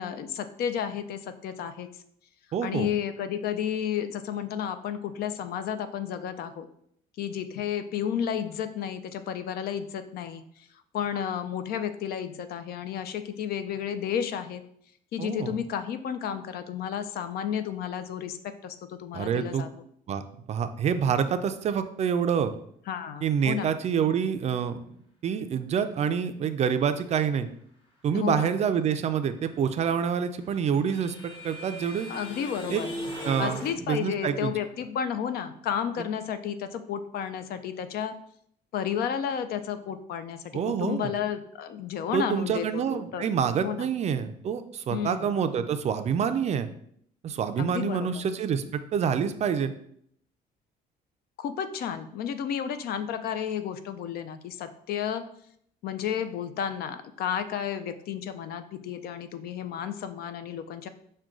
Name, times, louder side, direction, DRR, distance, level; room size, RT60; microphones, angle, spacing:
voice 1, 0.0-1.9 2.6-6.7 7.2-10.7 10.9-14.6 15.1-19.7 22.9-23.7 28.1-28.5 32.1-32.9 33.4-38.2 38.7-43.2 43.6-43.9 44.9-45.3 47.6-48.2 51.4-55.2 55.8-60.9, left 8 dB, 65° left, 11 dB, 0.4 m, -32 dB
voice 2, 2.5-2.9 15.2-15.5 19.1-19.6 20.1-20.2 20.5-22.5 23.2-24.8 25.2-27.5 28.0-31.2 31.4-32.1 32.7-32.8 33.2-33.6 33.9-34.5 40.5-41.1 42.1-46.7 47.2-49.7, right 7 dB, 40° right, 9 dB, 0.4 m, -27 dB
sound 1, 30.0-33.7, left 1 dB, 30° left, 1.3 m, -39 dB
5.9 x 2.2 x 3.7 m, 0.68 s
cardioid pair, 110°, 17 cm